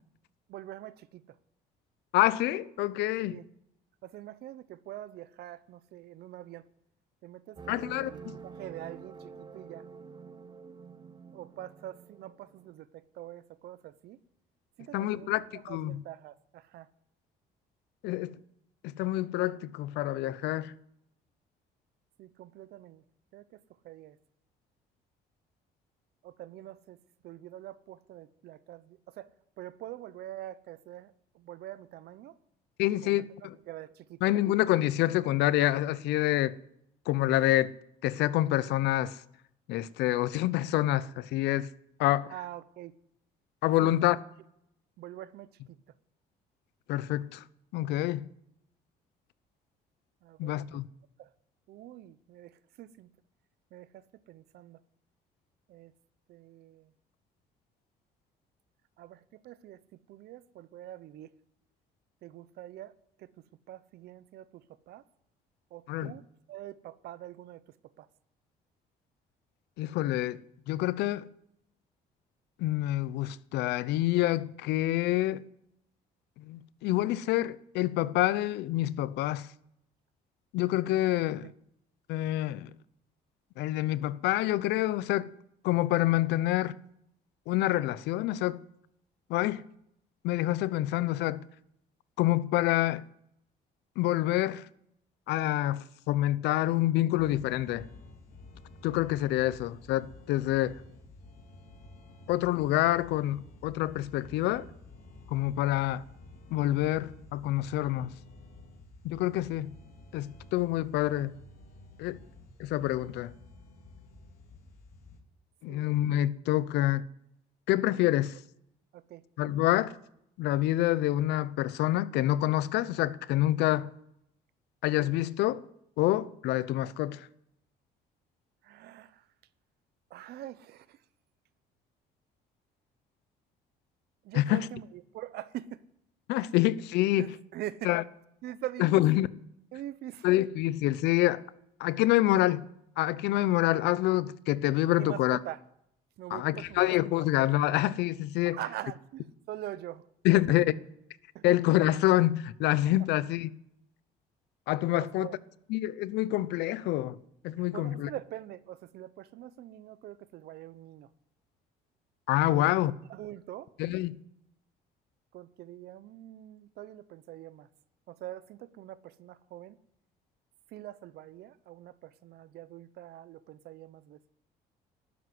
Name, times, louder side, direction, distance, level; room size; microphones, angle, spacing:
voice 1, 0.5-1.4 3.3-3.4 4.0-6.7 7.2-9.9 11.3-14.2 14.8-15.3 15.6-16.9 22.2-23.0 23.3-24.2 26.2-27.0 27.2-29.3 29.6-32.4 33.0-34.2 42.3-43.0 43.8-44.1 45.0-45.8 50.2-50.8 51.2-51.3 51.7-53.1 53.7-54.8 55.7-55.9 56.3-56.9 59.0-59.8 60.1-61.3 62.2-63.3 63.7-65.0 65.7-67.6 68.0-68.1 81.4-81.5 115.7-115.9 118.9-119.2 128.6-129.3 130.1-131.0 134.2-135.8 137.2-137.9 138.4-139.3 139.7-140.3 145.0-145.6 146.2-146.9 148.5-150.1 151.3-151.5 155.0-155.3 157.7-161.1 162.5-162.7 163.1-163.7 165.3-167.7 168.1-169.8 170.7-174.2, right 14 dB, 70° right, 0.8 m, -44 dB
voice 2, 2.1-3.4 7.7-8.4 14.9-16.0 18.0-18.4 18.8-20.7 32.8-33.5 34.2-36.6 37.1-37.7 38.0-39.2 39.7-41.7 42.0-42.3 43.6-44.2 46.9-47.4 47.7-48.2 50.4-50.8 65.9-66.1 69.8-70.4 70.7-71.3 72.6-75.4 76.5-79.5 80.5-81.5 82.1-82.7 83.6-85.3 85.6-86.8 87.5-88.6 89.3-89.6 90.2-91.4 92.2-93.0 94.0-94.6 95.3-97.9 98.8-100.8 102.3-104.7 105.3-106.0 106.5-108.1 109.0-109.7 110.1-111.3 112.0-112.2 112.6-113.3 115.6-117.1 117.7-118.4 119.4-119.9 120.4-123.9 124.8-125.6 126.0-127.3 134.3-134.7 136.3-137.3 137.8-138.0 138.8-139.3 140.2-141.4 141.8-142.7 143.0-145.4 146.3-148.6 150.2-150.7 151.4-153.5 154.7-155.3 155.7-157.2 157.4-158.1 162.3-162.9 163.8-164.2, left 15 dB, 85° left, 0.7 m, -27 dB
sound 1, 7.6-12.8, right 5 dB, 25° right, 0.8 m, -48 dB
sound 2, 97.2-115.2, left 2 dB, 65° left, 3.2 m, -52 dB
12.5 x 9.5 x 9.5 m
cardioid pair, 110°, 17 cm